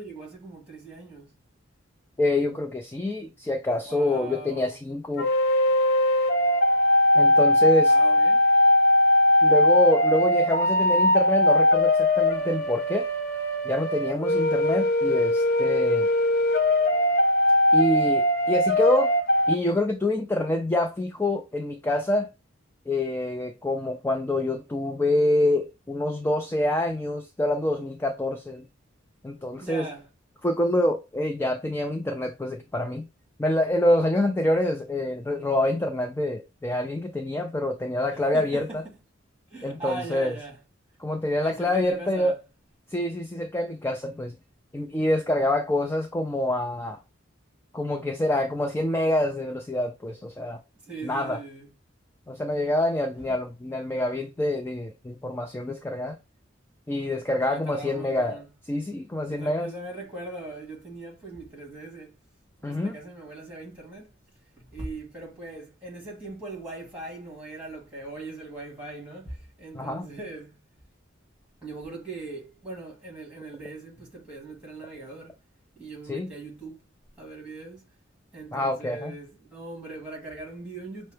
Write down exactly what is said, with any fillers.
llegó hace como trece años. Eh, yo creo que sí, si acaso yo tenía Wow. cinco. Entonces, Wow, ¿eh? luego, luego dejamos de tener internet, no recuerdo exactamente el por qué. Ya no teníamos internet y este. Y, y así quedó. Y yo creo que tuve internet ya fijo en mi casa, eh, como cuando yo tuve unos doce años, estoy hablando de dos mil catorce. Entonces, Ya. fue cuando eh, ya tenía un internet, pues, de que para mí. Me la- En los años anteriores eh, re- robaba internet de, de alguien que tenía, pero tenía la clave abierta. Ah, ya, Entonces, ya. como tenía la clave Cerca de tu abierta, yo, casa. sí, sí, sí, cerca de mi casa, pues, y, y descargaba cosas como a, como que será, como a cien megas de velocidad, pues, o sea, Sí, sí, nada. sí. O sea, no llegaba ni al, ni al, ni al megabit de, de- de información descargada. Y descargaba Se como a tardaba cien un megas. montón. Sí, sí, como a cien Eso, megas. eso me recuerdo, yo tenía pues mi tres D S, pues en la Ujú. casa de mi abuela se había internet, y, pero pues en ese tiempo el wifi no era lo que hoy es el wifi, ¿no? Ajá. Entonces, yo me acuerdo que, bueno, en el, en el D S pues te podías meter al navegador, y yo me metí Sí. a YouTube a ver videos, Ah, ok, ajá. entonces, no hombre, para cargar un video en YouTube,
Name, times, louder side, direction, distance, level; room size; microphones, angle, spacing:
voice 1, 0.0-1.3 3.8-4.8 7.9-8.4 29.6-30.1 38.1-39.0 39.5-40.6 41.4-42.4 50.5-51.7 57.5-58.5 59.3-62.2 62.6-64.1 64.6-70.6 71.6-75.4 75.8-76.8 77.2-77.8 78.3-81.1, right 2 dB, 5° right, 1.9 m, -40 dB
voice 2, 2.2-5.3 7.1-7.9 9.4-13.1 13.6-16.1 17.7-19.1 19.5-22.3 22.9-28.6 29.2-29.9 30.4-33.1 33.4-38.8 39.6-40.3 41.0-42.3 42.9-44.3 44.7-47.0 47.7-50.6 51.0-51.4 52.3-56.2 56.9-58.4 58.7-59.7 62.6-62.9 69.8-70.1 76.1-76.3 78.5-79.1, left 1 dB, 10° left, 0.3 m, -26 dB
sound 1, 5.2-19.5, left 1 dB, 50° left, 0.6 m, -20 dB
5.4 x 2.0 x 3.2 m
head